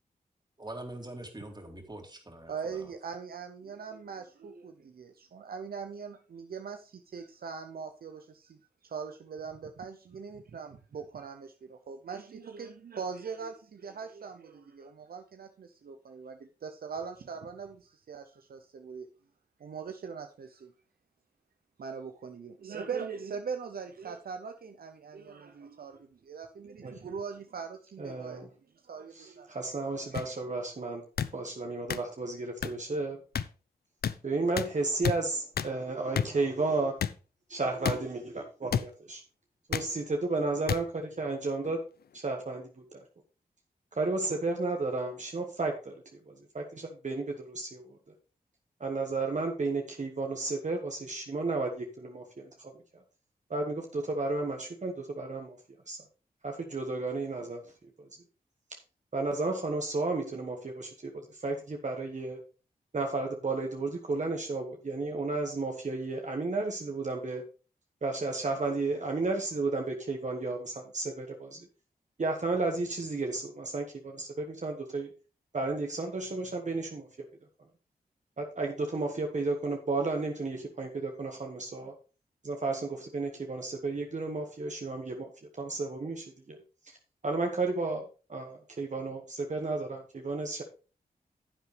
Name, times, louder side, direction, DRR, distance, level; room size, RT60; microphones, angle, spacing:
voice 1, 0.6-2.9, right 1 dB, 25° right, 3 dB, 2.7 m, -43 dB
voice 2, 2.5-8.6 8.8-19.1 19.6-20.7 21.8-28.4 28.8-30.3, right 6 dB, 70° right, 7 dB, 0.7 m, -41 dB
voice 3, 28.0-28.5 29.1-31.0 31.3-33.2 34.2-37.0 37.5-39.2 39.7-41.8 42.1-43.0 43.9-48.0 48.8-52.7 53.5-55.6 55.9-56.0 56.4-57.6 58.0-58.1 58.7-58.8 59.1-62.4 62.9-67.4 68.0-71.7 72.2-75.1 75.5-77.3 78.4-81.9 82.4-85.3 85.6-86.6 86.8-87.0 87.2-88.0 88.3-90.6, right 3 dB, 50° right, 2 dB, 1.4 m, -33 dB
sound 1, 30.1-30.2 31.2-31.3 31.9-32.0 32.6-32.7 33.3-33.4 34.0-34.1 34.6-34.7 35.0-35.2 35.6-35.7 36.1-36.3 37.0-37.1 37.8-38.0 38.7-38.8 39.7-39.9 40.7-40.8 41.6-41.8, left 8 dB, 75° left, 0.5 m, -29 dB
10.0 x 8.1 x 3.3 m, 0.35 s
cardioid pair, 50°, 16 cm